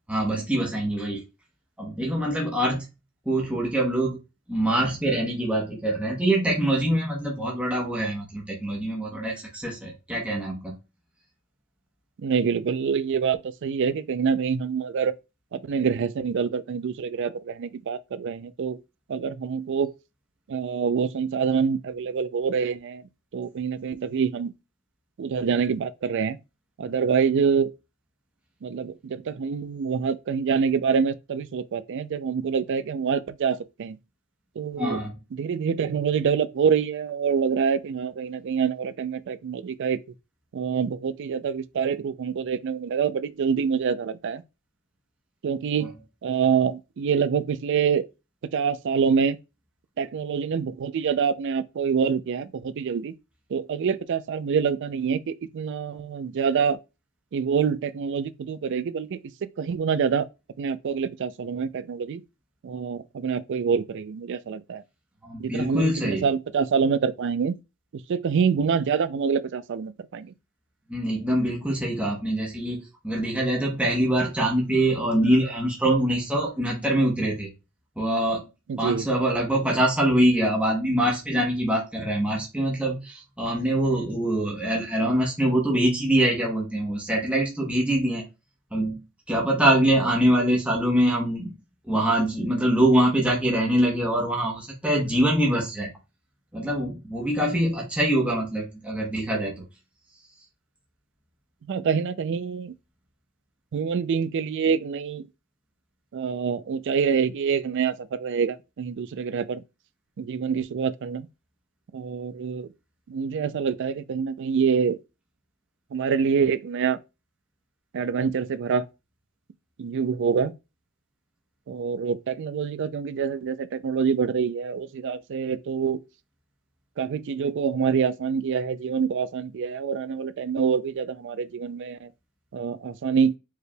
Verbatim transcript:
हाँ, बस्ती बसाएंगे भाई। अब देखो मतलब अर्थ को छोड़ के अब लोग मार्स पे रहने की बातें कर रहे हैं, तो ये टेक्नोलॉजी में मतलब बहुत बड़ा वो है, मतलब टेक्नोलॉजी में बहुत बड़ा एक सक्सेस है। क्या कहना है आपका? नहीं, बिल्कुल ये बात तो सही है कि कहीं ना कहीं हम अगर अपने ग्रह से निकलकर कहीं दूसरे ग्रह पर रहने की बात कर रहे हैं, तो अगर हमको अ, वो संसाधन अवेलेबल हो रहे हैं, तो कहीं ना कहीं तभी हम उधर जाने की बात कर रहे हैं। अदरवाइज मतलब जब तक हम वहाँ कहीं जाने के बारे में तभी सोच पाते हैं जब हमको लगता है कि हम वहाँ पर जा सकते हैं। तो हाँ, धीरे धीरे टेक्नोलॉजी डेवलप हो रही है और लग रहा है कि हाँ, कहीं ना कहीं आने वाला टाइम में टेक्नोलॉजी का एक अ, बहुत ही ज़्यादा विस्तारित रूप हमको देखने को मिलेगा, और बड़ी जल्दी, मुझे ऐसा लगता है। क्योंकि हाँ, अ, ये लगभग पिछले पचास सालों में टेक्नोलॉजी ने बहुत ही ज़्यादा अपने आप को इवॉल्व किया है, बहुत ही जल्दी। तो अगले पचास साल मुझे लगता नहीं है कि इतना ज़्यादा इवॉल्व टेक्नोलॉजी खुद को करेगी, बल्कि इससे कहीं गुना ज़्यादा अपने आप को अगले पचास सालों में टेक्नोलॉजी अपने आप को इवॉल्व करेगी, मुझे ऐसा लगता है। हाँ, जितना हम अभी बिल्कुल पिछले सही। साल पचास सालों में कर पाएंगे, उससे कहीं गुना ज़्यादा हम अगले पचास सालों में कर पाएंगे। हम्म, एकदम बिल्कुल सही कहा आपने। जैसे कि अगर देखा जाए तो पहली बार चांद पे और नील आर्मस्ट्रॉन्ग उन्नीस सौ उनहत्तर में उतरे थे। वह जी। पाँच सौ लगभग पचास साल हो ही गया। अब आदमी मार्स पे जाने की बात कर रहा है। मार्स पे मतलब अ, हमने वो वो एल- एलॉन मस्क ने वो तो भेज ही दिया है, क्या बोलते हैं, वो सैटेलाइट्स तो भेज ही दिए हैं। अब क्या पता अगले आने वाले सालों में हम वहाँ ज- मतलब लोग वहाँ पे जाके रहने लगे और वहाँ हो सकता है जीवन भी बस जाए। मतलब वो भी काफी अच्छा ही होगा, मतलब अगर देखा जाए तो। हाँ, कहीं ना कहीं ह्यूमन बीइंग के लिए एक नई अ, ऊंचाई रहेगी, एक नया सफर रहेगा कहीं दूसरे ग्रह पर जीवन की शुरुआत करना। और मुझे ऐसा लगता है कि कहीं ना कहीं ये हमारे लिए एक नया एडवेंचर से भरा युग होगा। और टेक्नोलॉजी का, क्योंकि जैसे जैसे टेक्नोलॉजी बढ़ रही है उस हिसाब से तो काफ़ी चीज़ों को हमारी आसान किया है, जीवन को आसान किया है, और आने वाले टाइम में और भी ज़्यादा हमारे जीवन में अ, आसानी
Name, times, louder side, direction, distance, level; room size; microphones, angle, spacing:
voice 1, 0.1-1.2 1.8-2.8 3.3-4.2 4.5-10.8 34.8-35.1 65.2-66.3 70.9-77.5 78.0-78.5 78.8-88.2 88.7-89.0 89.3-91.5 91.9-95.9 96.5-99.6, right 1 dB, 5° right, 0.9 m, -24 dB
voice 2, 12.2-15.1 15.5-18.8 19.1-19.9 20.5-23.0 23.3-24.5 25.2-26.4 26.8-27.7 28.6-34.0 34.6-35.0 35.3-40.0 40.5-44.4 45.4-45.9 46.2-48.0 48.5-49.4 50.0-53.1 53.5-56.8 57.3-60.3 60.6-62.2 62.6-64.8 65.4-67.6 68.1-70.3 78.7-79.1 101.7-102.7 103.7-105.3 106.1-109.6 110.2-111.3 111.9-112.7 113.1-115.0 115.9-117.0 117.9-118.9 119.8-120.5 121.7-126.0 127.0-132.1 132.5-133.3, right 6 dB, 55° right, 0.4 m, -26 dB
4.7 x 3.2 x 2.2 m
head